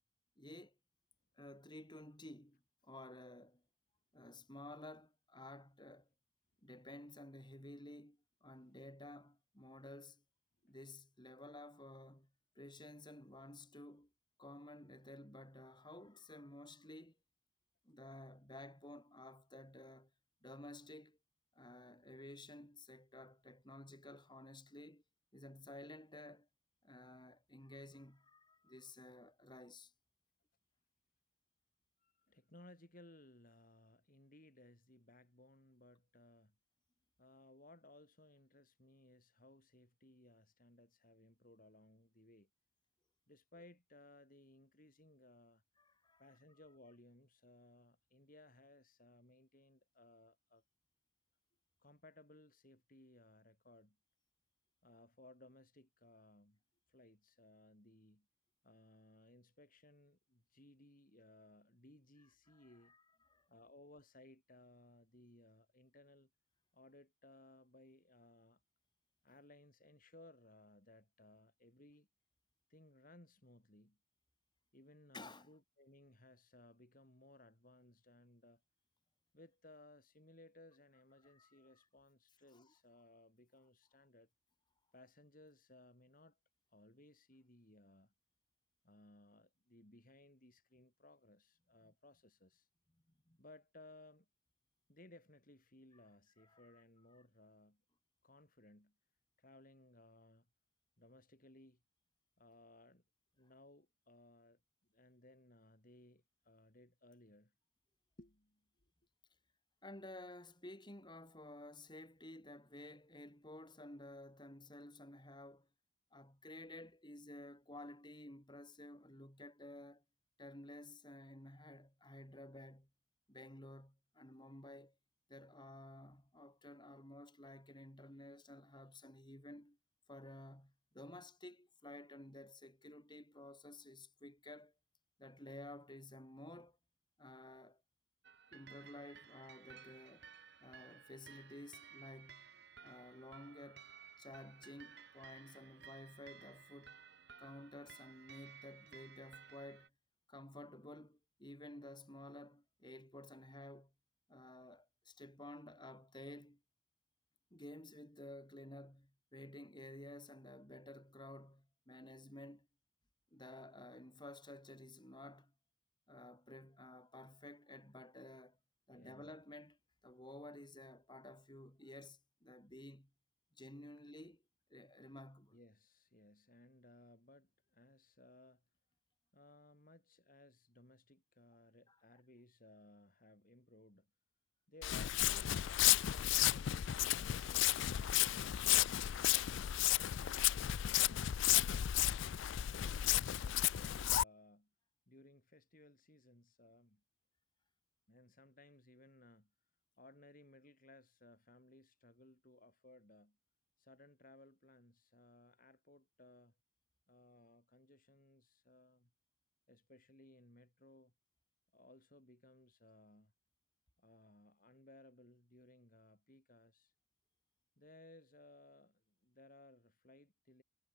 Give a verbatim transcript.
A uh, three twenty or uh, uh, smaller art uh, depends on the heavily on data models. This level of uh, precision wants to common lethal, but uh, how it's uh, mostly the backbone of that uh, domestic uh, aviation sector. Technological, honestly, is a silent uh, uh, engaging this uh, rise. Technological, uh, indeed, is the backbone, but uh, uh, what also interests me is how safety uh, standards have improved along the way. Despite uh, the increasing uh, passenger volumes, uh, India has uh, maintained a, a compatible safety uh, record uh, for domestic uh, flights. Uh, the uh, inspection G D, uh, D G C A uh, oversight, uh, the uh, internal audit uh, by uh, airlines ensure uh, that uh, everything runs smoothly. Even uh, crew training has uh, become more advanced, and uh, with uh, simulators and emergency response drills uh, become standard. Passengers uh, may not always see the uh, uh, the behind the screen progress uh, processes, but um, they definitely feel uh, safer and more uh, confident traveling uh, domestically uh, now uh, and then uh, they uh, did earlier. And uh, speaking of uh, safety, the way airports and uh, themselves and have upgraded is uh, quality impressive. Look at uh, terminals uh, in Hy- Hyderabad, Bangalore, and Mumbai. There are often almost like an international hubs, and even for a domestic flight, and that security process is quicker. That layout is a more uh, interlife uh, that uh, uh, facilities like uh, longer charging points and Wi-Fi, the food counters and make that weight of quite comfortable. Even the smaller airports and have uh, stepped up their games with uh, cleaner waiting areas and a better crowd management. The uh, infrastructure is not uh, pre- uh, perfect yet, but uh, the Yeah. development, the over is a part of few years, the being genuinely re- remarkable. Yes, yes, and uh, but as uh, uh, much as domestic uh, re- airways uh, have improved, they also face challenges uh, related to safety. Uh, During festival seasons, um, and sometimes even uh, ordinary middle class uh, families struggle to afford uh, sudden travel plans. Uh, airport uh, uh, congestions, uh, especially in metro, also becomes uh, uh, unbearable during uh, peak hours. There's uh, there are flight delays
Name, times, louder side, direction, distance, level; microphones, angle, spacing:
voice 1, 0.4-0.8 1.4-2.6 2.8-3.6 4.1-6.1 6.6-10.2 10.6-12.3 12.6-14.1 14.4-17.2 17.8-20.1 20.4-21.2 21.5-25.0 25.3-26.5 26.8-29.9 45.8-46.3 62.5-63.0 63.3-63.5 75.1-75.5 81.2-81.7 82.5-82.7 93.3-93.4 95.9-96.0 96.4-96.8 109.8-115.7 116.1-120.0 120.4-122.9 123.3-124.9 125.3-129.8 130.1-134.7 135.2-136.8 137.2-137.8 138.5-140.3 140.6-142.5 142.8-143.9 144.2-147.0 147.4-149.9 150.3-153.9 154.3-156.6 157.5-162.7 163.3-165.5 166.1-168.6 168.9-169.8 170.0-173.1 173.5-174.4 174.7-175.6 181.9-182.0, left 1 dB, 25° left, 5.8 m, -54 dB
voice 2, 32.0-36.5 37.2-42.5 43.3-45.6 46.2-50.6 51.8-54.0 54.8-56.6 56.9-58.3 58.6-62.9 63.5-66.3 66.7-68.6 69.2-72.1 72.7-74.0 74.7-78.6 79.3-84.3 84.9-86.4 86.7-88.1 88.8-92.7 93.4-94.3 94.9-97.8 98.2-98.9 99.4-100.5 101.0-101.8 102.4-103.0 103.3-104.6 104.9-107.5 108.2-108.9 168.9-169.3 175.5-178.6 179.3-184.1 184.7-188.6 189.2-190.7 192.7-194.7 195.1-197.0 198.1-199.5 200.0-203.4 203.8-206.6 207.1-209.1 209.7-211.1 211.7-213.3 214.0-216.9 217.8-220.6, left 2 dB, 45° left, 4.0 m, -62 dB
sound 1, 138.2-149.9, right 7 dB, 60° right, 3.0 m, -58 dB
Walk footsteps, 184.8-194.2, left 14 dB, 65° left, 0.3 m, -33 dB
head